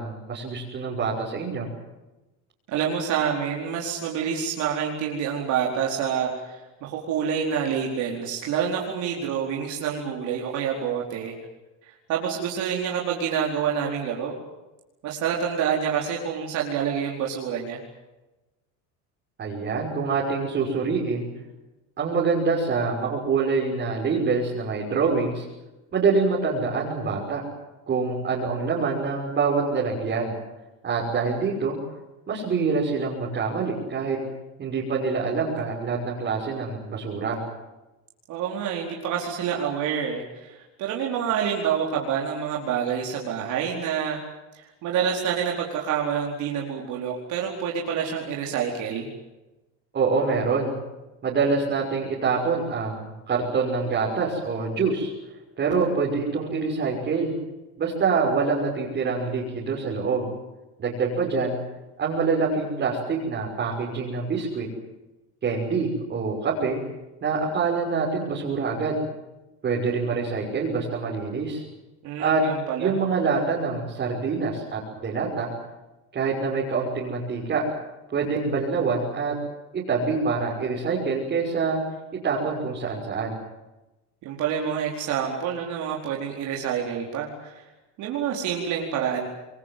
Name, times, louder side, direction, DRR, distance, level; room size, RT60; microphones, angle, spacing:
voice 1, 0.0-1.7 19.4-21.3 22.0-25.4 25.9-27.4 27.9-30.3 30.8-31.8 32.3-34.2 34.6-37.4 49.9-50.7 51.2-55.1 55.6-57.3 57.8-60.3 60.8-61.6 62.0-64.7 65.4-66.8 67.2-69.0 69.6-71.6 72.2-72.4 72.8-75.5 76.1-77.6 78.1-79.3 79.7-81.8 82.2-83.4, right 4 dB, 30° right, -3 dB, 6.1 m, -25 dB
voice 2, 2.7-11.3 11.8-14.4 15.0-17.8 38.3-44.2 44.5-49.1 72.0-72.9 84.2-87.6 88.0-89.3, right 8 dB, 60° right, -1 dB, 4.6 m, -27 dB
28.0 x 22.0 x 7.7 m, 1.1 s
cardioid pair, 150°, 34 cm